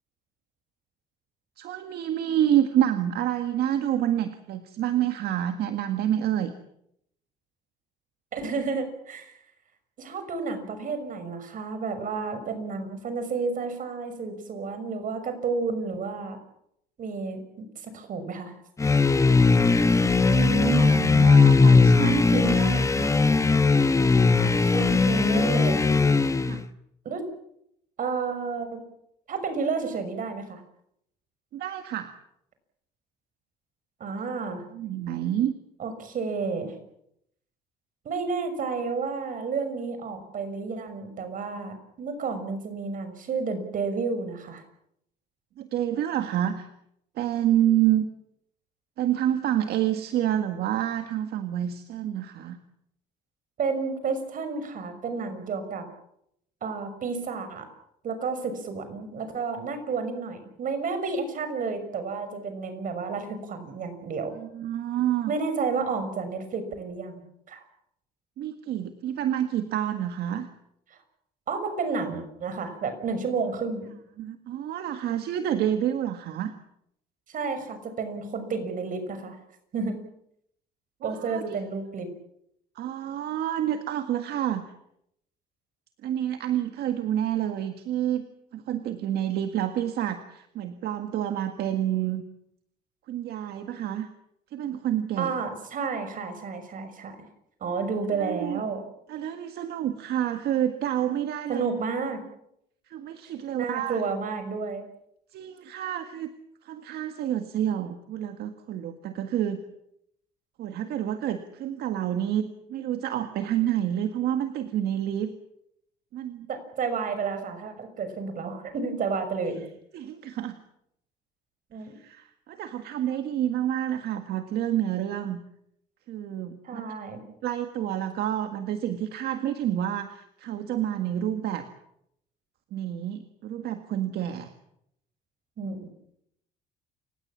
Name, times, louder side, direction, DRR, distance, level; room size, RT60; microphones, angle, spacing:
voice 1, 1.6-6.5 19.7-23.1 26.4-26.6 31.5-32.1 34.7-35.5 45.6-46.7 47.2-48.1 49.0-52.6 64.3-65.3 68.4-70.5 74.2-76.5 81.0-81.6 82.8-84.6 86.0-88.3 88.5-92.2 93.1-94.1 94.5-95.4 98.2-98.6 99.1-101.6 102.9-104.0 105.3-106.3 106.6-109.6 110.6-115.3 116.1-116.5 119.9-120.6 121.9-125.4 126.1-126.8 127.4-131.7 132.7-134.5, right 11 dB, 70° right, 7 dB, 1.8 m, -28 dB
voice 2, 8.3-9.3 10.0-16.4 17.0-18.5 24.4-25.8 27.0-27.2 28.0-28.8 29.3-30.6 34.0-34.6 35.8-36.7 38.0-44.6 53.6-55.8 56.6-57.7 58.0-64.3 65.3-67.6 71.5-73.9 77.3-79.4 79.7-79.9 81.0-82.1 95.2-97.2 97.6-98.8 101.5-102.2 103.5-104.8 116.5-119.6 121.7-121.9 126.6-127.2 135.6-135.8, right 4 dB, 50° right, 9 dB, 6.2 m, -31 dB
sound 1, 18.8-26.6, left 4 dB, 20° left, 1.2 m, -19 dB
29.0 x 17.5 x 7.4 m, 0.75 s
cardioid pair, 110°, 17 cm